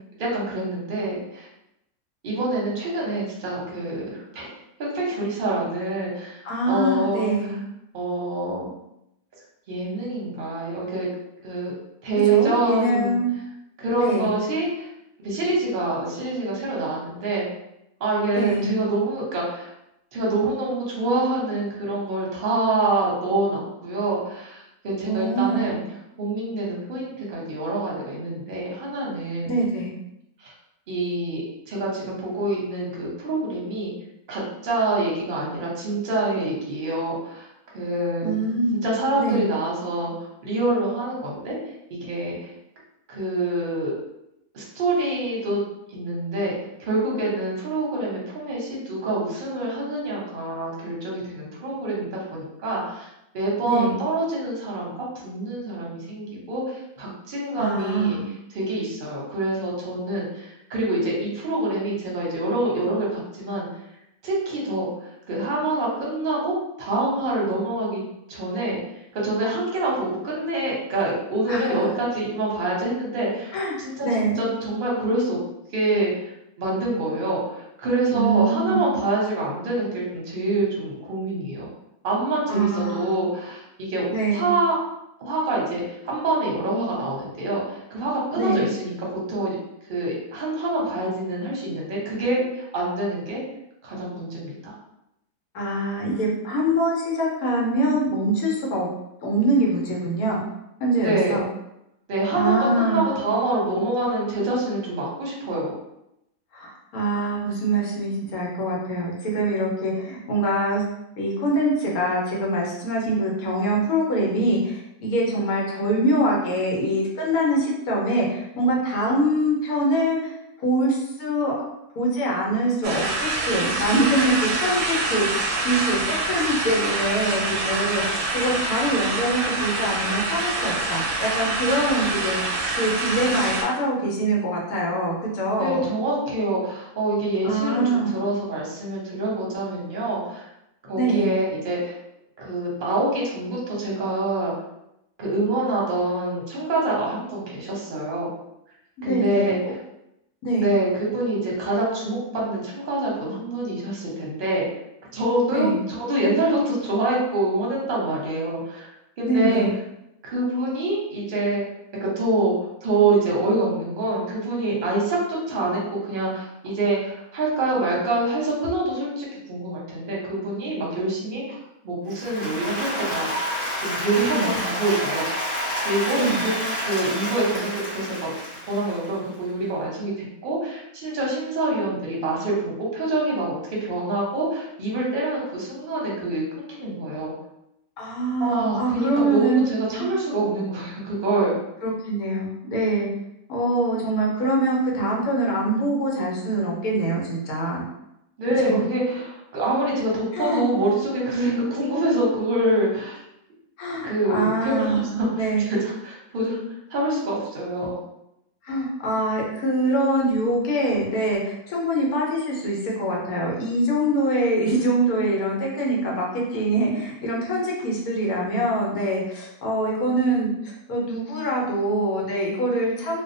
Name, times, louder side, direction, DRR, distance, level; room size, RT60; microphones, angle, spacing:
voice 1, 0.2-1.5 2.2-4.5 4.8-7.3 7.9-8.7 9.7-11.1 11.4-11.7 12.0-13.2 13.8-14.9 15.2-17.4 18.0-19.7 20.1-25.8 26.2-29.5 30.4-30.5 30.9-33.9 34.3-37.5 37.7-38.3 38.8-41.6 41.9-42.5 43.1-43.9 44.5-45.6 45.9-58.2 58.5-63.7 64.2-64.9 65.3-68.0 68.3-68.8 69.1-75.4 75.7-76.3 76.6-81.7 82.0-84.7 85.2-89.6 89.9-93.4 93.8-94.7 101.0-101.4 102.1-105.7 135.6-140.5 140.8-141.9 142.4-144.5 145.2-148.3 149.0-149.6 150.6-154.7 155.1-158.9 159.2-159.7 160.2-161.6 162.0-162.5 162.8-171.6 171.8-173.3 173.8-175.3 175.8-176.5 176.8-178.3 178.7-187.3 188.4-191.6 198.4-203.2 204.0-205.3 205.7-206.6 206.9-208.0, right 2 dB, 45° right, -4 dB, 0.7 m, -26 dB
voice 2, 6.4-7.6 12.3-13.3 14.0-14.3 18.4-18.8 25.0-25.8 29.5-29.9 38.2-38.8 39.2-39.4 53.6-54.0 57.6-58.3 71.5-71.8 73.5-74.4 78.1-79.0 82.5-83.2 84.1-84.5 88.3-88.7 95.5-98.9 99.2-100.4 100.8-101.5 102.3-103.2 106.5-110.8 111.2-121.6 121.9-135.9 137.4-138.2 140.9-141.4 149.0-149.5 150.4-150.7 155.5-155.8 159.2-159.7 174.3-174.5 176.1-176.4 188.0-189.6 189.9-190.2 191.8-193.1 193.5-197.8 198.7-198.8 200.3-200.7 203.8-205.6 208.6-223.2, right 1 dB, 75° left, -2 dB, 1.2 m, -24 dB
sound 1, 122.8-133.6, right 2 dB, 90° right, 1.1 m, -26 dB
Applause, 172.1-179.3, equal, 40° left, 1.1 m, -29 dB
2.7 x 2.1 x 2.6 m, 0.83 s
omnidirectional pair, 1.6 m